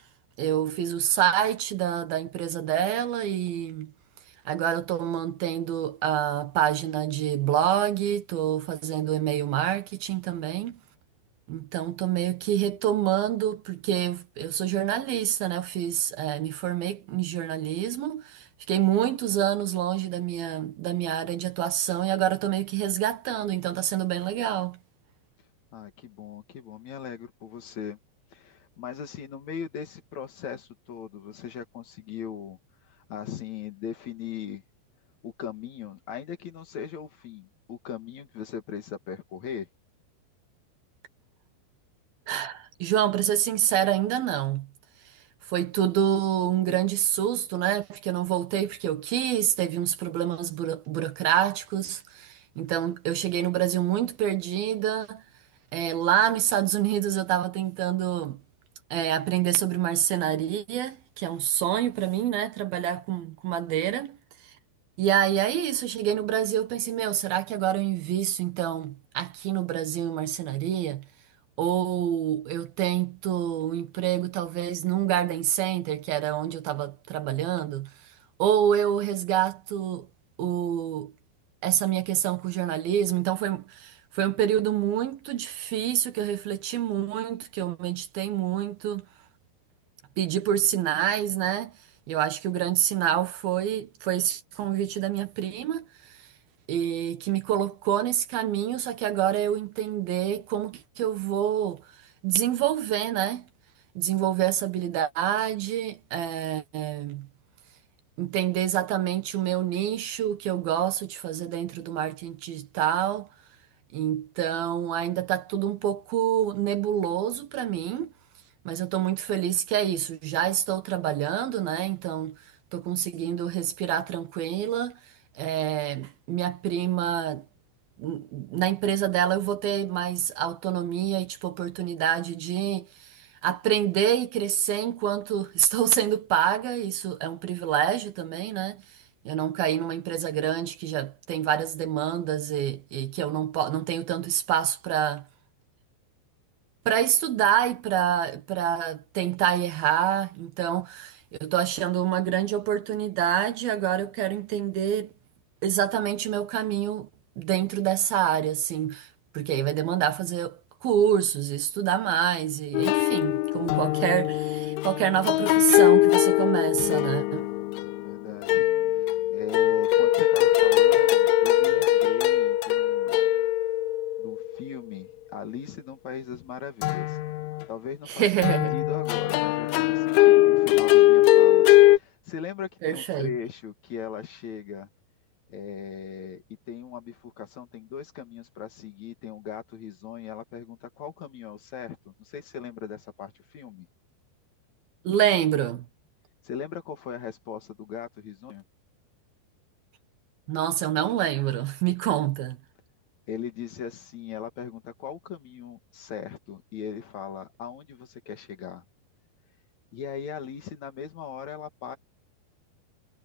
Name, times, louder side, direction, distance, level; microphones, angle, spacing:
voice 1, 0.4-3.9 4.5-10.8 11.5-24.8 42.3-44.7 45.5-55.2 55.7-58.4 58.9-64.2 65.0-71.0 71.6-77.9 78.4-80.1 80.4-81.1 81.6-89.1 90.2-91.7 92.1-95.8 96.7-101.8 102.2-103.4 104.0-107.3 108.2-113.3 113.9-118.1 118.7-122.4 122.7-125.0 125.4-127.4 128.0-138.8 139.3-145.2 146.9-155.1 155.6-157.1 157.4-159.1 159.3-167.5 178.1-178.7 182.8-183.3 195.0-195.9 200.5-202.6, right 11 dB, 65° right, 2.7 m, -27 dB
voice 2, 25.7-28.0 28.3-32.6 32.9-34.6 35.2-39.7 168.0-168.7 168.9-173.3 174.2-177.2 177.7-184.9 185.5-193.9 196.4-198.6 203.3-208.8 209.9-212.0, left 8 dB, 50° left, 2.4 m, -38 dB
sound 1, 162.7-174.7 176.8-177.6 178.4-182.0, left 16 dB, 90° left, 3.2 m, -21 dB
omnidirectional pair, 5.3 m